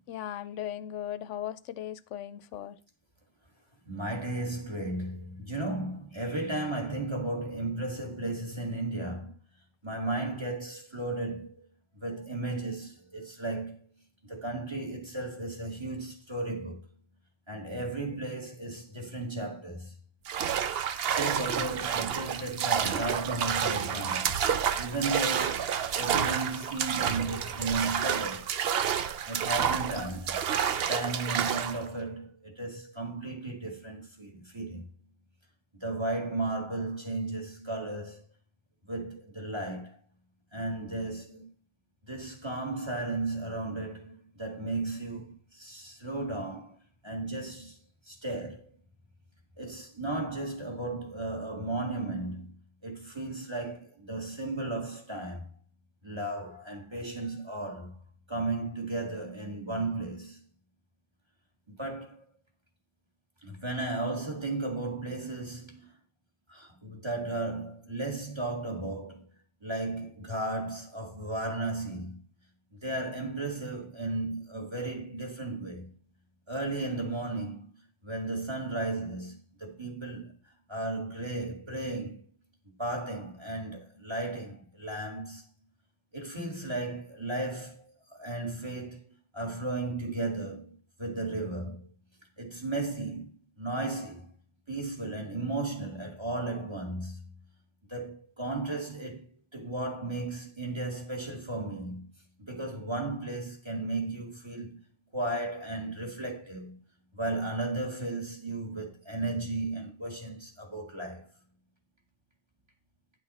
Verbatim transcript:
Yeah, I'm doing good. How was today's going for? My day is great. You know, every time I think about impressive places in India, my mind gets flooded with images. It's like the country itself is a huge storybook, and every place is different chapters. Take a look, uh, take uh, Raj Mahal for example. Even though it didn't seem to me in photos a thousand times, standing in front of it, it is completely different fe- feeling. The white marble changes colors with the light, and there's this calm silence around it that makes you slow down and just stare. It's not just about a, a monument, it feels like the symbol of time, love, and patience all coming together in one place. But when I also think about places that are less talked about, like Ghats of Varanasi, they are impressive in a very different way. Early in the morning, when the sun rises, the people are gray, praying, bathing, and lighting lamps. It feels like life and faith are flowing together with the river. It's messy, noisy, peaceful, and emotional at all at once. The contrast it to what makes India special for me, because one place can make you feel quiet and reflective, while another fills you with energy and questions about life.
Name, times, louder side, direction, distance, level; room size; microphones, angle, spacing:
voice 1, 0.1-2.8, left 11 dB, 80° left, 0.9 m, -37 dB
voice 2, 3.9-9.3 9.8-11.5 11.9-13.8 14.2-16.8 17.5-19.9 21.2-24.3 24.8-28.5 29.3-30.4 30.7-34.8 35.7-38.2 38.9-40.0 40.5-41.5 42.1-46.8 47.0-47.8 48.1-48.7 49.6-52.6 52.8-55.5 56.0-57.9 58.3-60.4 61.8-62.2 63.4-65.9 66.5-69.2 69.6-72.2 72.8-75.9 76.5-77.7 78.0-80.3 80.7-82.2 82.7-85.5 86.1-87.8 88.1-91.9 92.4-94.3 94.7-97.2 97.9-102.1 102.5-104.8 105.1-106.8 107.1-111.3, right 2 dB, 20° right, 1.8 m, -35 dB
sound 1, 20.3-31.8, right 8 dB, 60° right, 0.8 m, -29 dB
9.7 x 5.8 x 4.2 m
omnidirectional pair, 1.2 m